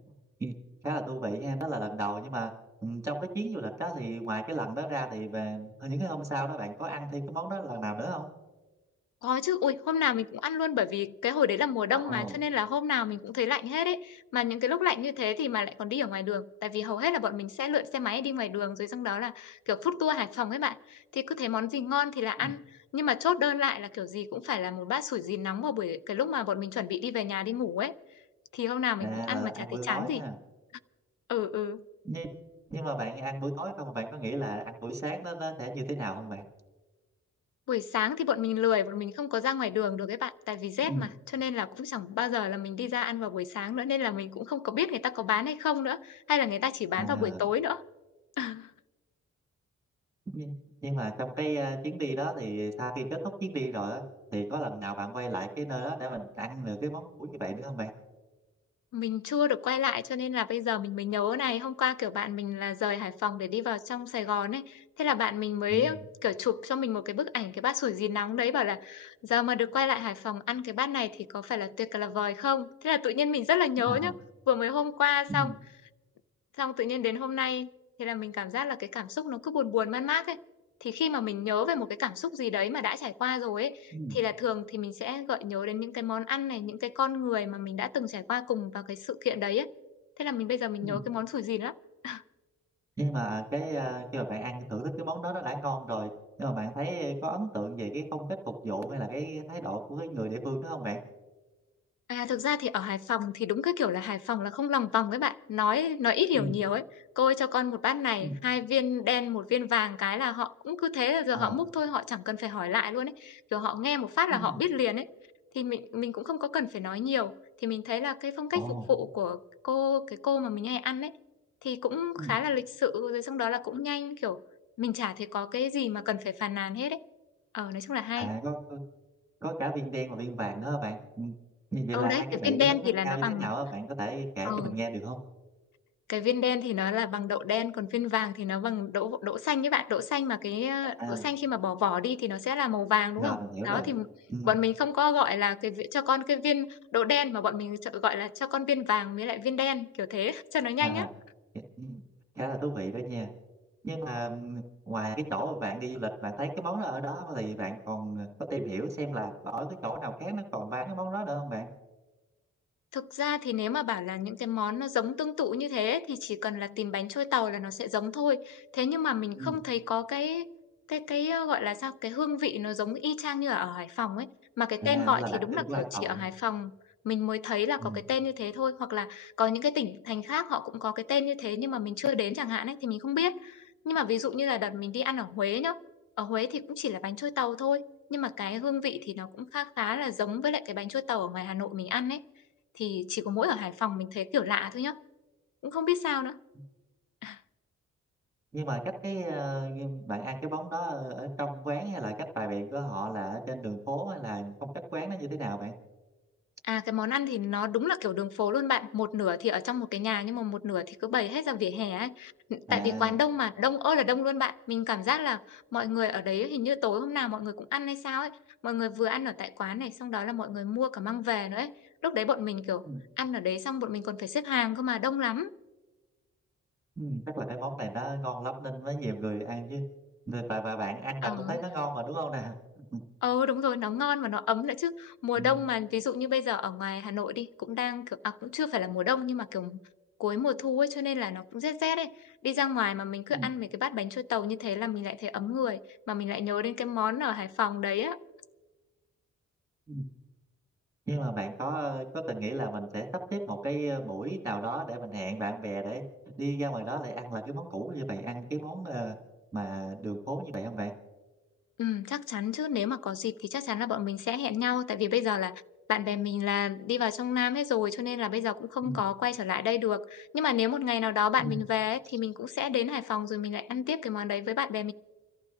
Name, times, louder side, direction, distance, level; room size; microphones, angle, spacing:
voice 1, 0.8-2.5 2.8-8.3 11.9-12.4 22.4-22.5 29.0-30.3 32.0-32.3 32.7-36.4 40.8-41.1 47.0-47.4 50.3-50.5 50.8-54.0 54.3-57.9 65.7-65.9 73.9-74.2 75.3-75.5 83.9-84.2 90.8-91.0 93.0-96.1 96.4-101.0 106.3-106.5 108.2-108.3 111.3-111.6 114.3-114.6 118.5-118.8 122.2-122.3 128.2-128.8 129.4-131.3 131.7-132.7 133.0-135.2 140.8-141.3 143.2-143.9 144.3-144.5 150.8-151.1 151.5-152.0 152.3-153.3 153.8-161.7 169.4-169.6 174.8-176.3 177.8-178.0 198.5-205.7 212.7-213.2 222.8-223.0 227.0-229.8 230.3-233.0 235.3-235.6 243.3-243.5 249.9-250.0 251.1-256.0 256.4-259.1 259.5-260.9 268.8-269.0 271.4-271.6, right 1 dB, 10° right, 1.5 m, -34 dB
voice 2, 9.2-22.6 22.9-27.9 28.5-30.2 31.3-31.8 37.7-47.8 48.4-48.7 58.9-74.1 74.5-75.6 76.6-77.7 78.0-80.4 80.8-89.7 90.2-91.7 92.0-92.2 102.1-106.8 107.2-115.1 115.5-117.3 117.6-121.1 121.6-124.4 124.8-127.0 127.5-128.3 131.9-133.5 134.4-134.7 136.1-144.1 144.4-151.1 162.9-170.5 170.9-176.7 177.0-185.8 186.2-187.8 188.1-192.2 192.7-195.0 195.6-196.4 197.2-197.4 206.7-218.4 218.6-221.7 222.0-222.8 223.2-225.5 231.2-231.6 233.2-239.8 240.2-242.1 242.4-245.8 246.1-248.2 261.8-265.6 265.9-274.9, left 10 dB, 90° left, 0.5 m, -30 dB
30.0 x 14.5 x 2.5 m
wide cardioid pair, 170°, 30 cm